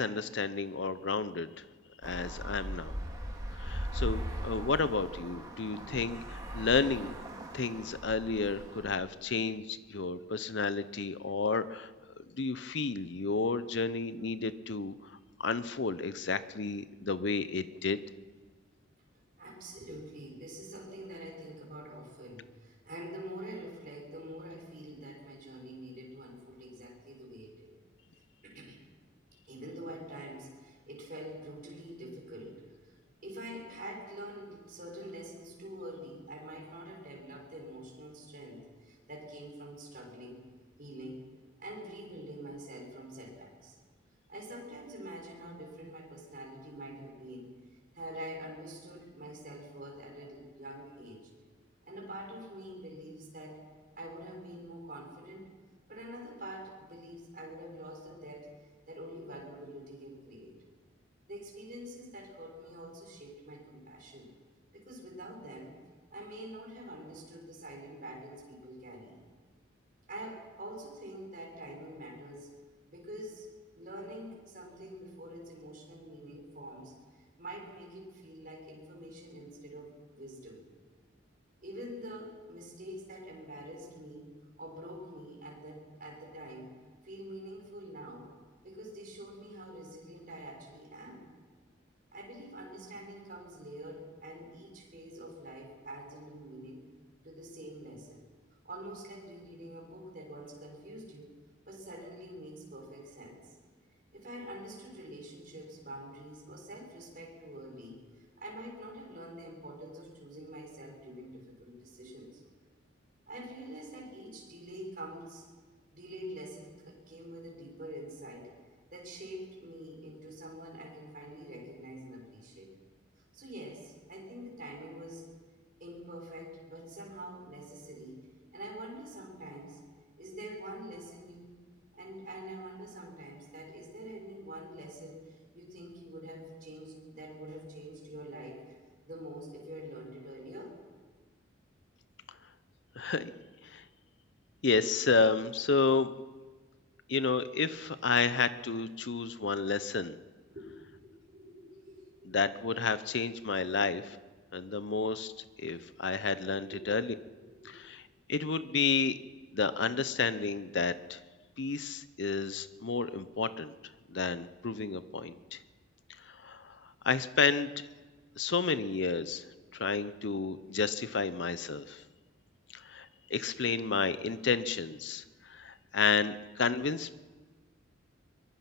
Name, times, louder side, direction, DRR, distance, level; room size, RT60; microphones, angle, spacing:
voice 1, 0.0-1.5 2.0-2.9 3.6-7.1 7.5-11.9 12.3-14.9 15.4-18.0 143.0-143.3 143.6-143.8 144.6-146.1 147.1-150.2 152.3-154.2 154.5-155.3 155.6-157.1 157.6-158.0 158.3-159.2 159.5-161.2 161.6-163.7 164.1-165.6 166.2-166.8 167.0-167.8 168.4-169.4 169.7-172.0 172.7-175.2 175.5-177.2, left 4 dB, 60° left, 15 dB, 0.7 m, -31 dB
Traffic noise roadway noise, 2.0-8.9, equal, 20° right, 2.4 m, -39 dB
voice 2, 19.4-27.7 28.4-28.8 29.5-33.0 33.2-40.5 40.8-43.7 44.3-47.5 47.9-51.2 51.9-53.6 53.9-55.5 55.9-60.5 61.3-64.3 64.7-65.8 66.1-69.2 70.1-72.5 72.9-73.5 73.7-80.6 81.6-84.2 84.6-88.3 88.6-91.3 92.1-96.8 97.2-98.2 98.6-101.3 101.7-103.6 104.1-112.4 113.3-115.5 115.9-118.5 118.9-122.7 123.3-125.2 125.8-128.3 128.5-129.8 130.2-131.6 131.9-138.7 139.1-140.8 147.8-148.1 150.5-152.3 154.8-154.9 156.5-157.1 157.5-157.8, right 1 dB, 45° right, -2 dB, 6.5 m, -46 dB
23.5 x 22.0 x 6.0 m, 1.4 s
head